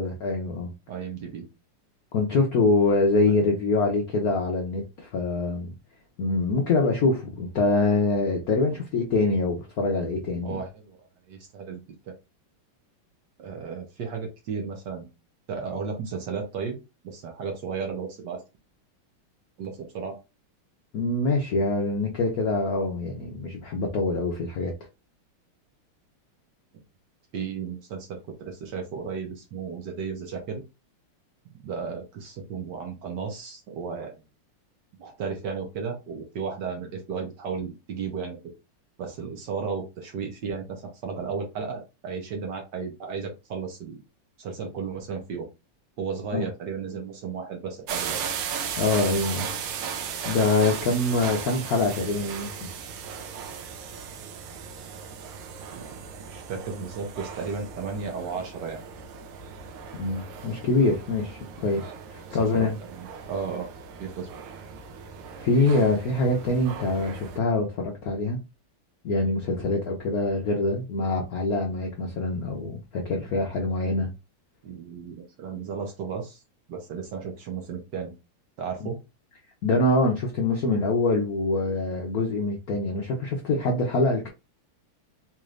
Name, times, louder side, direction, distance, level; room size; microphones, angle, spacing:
voice 1, 0.0-0.7 2.1-5.7 6.2-10.6 20.9-24.7 46.3-46.5 48.8-49.5 50.2-52.7 60.0-62.8 65.4-68.4 69.0-74.1 79.6-84.3, left 3 dB, 70° left, 0.8 m, -24 dB
voice 2, 0.9-1.5 3.3-3.5 10.4-11.0 11.3-11.8 12.1-12.2 13.4-15.1 15.5-16.8 17.0-18.4 19.6-20.2 27.3-30.6 31.6-34.2 35.0-38.5 39.0-44.0 44.4-45.5 46.0-48.2 55.7-55.8 56.3-58.8 62.5-63.7 64.0-64.3 74.6-76.4 76.7-78.1 78.6-79.0, right 5 dB, 60° right, 1.3 m, -34 dB
sound 1, 47.9-67.4, right 7 dB, 80° right, 1.6 m, -37 dB
4.2 x 3.2 x 2.5 m
omnidirectional pair, 2.4 m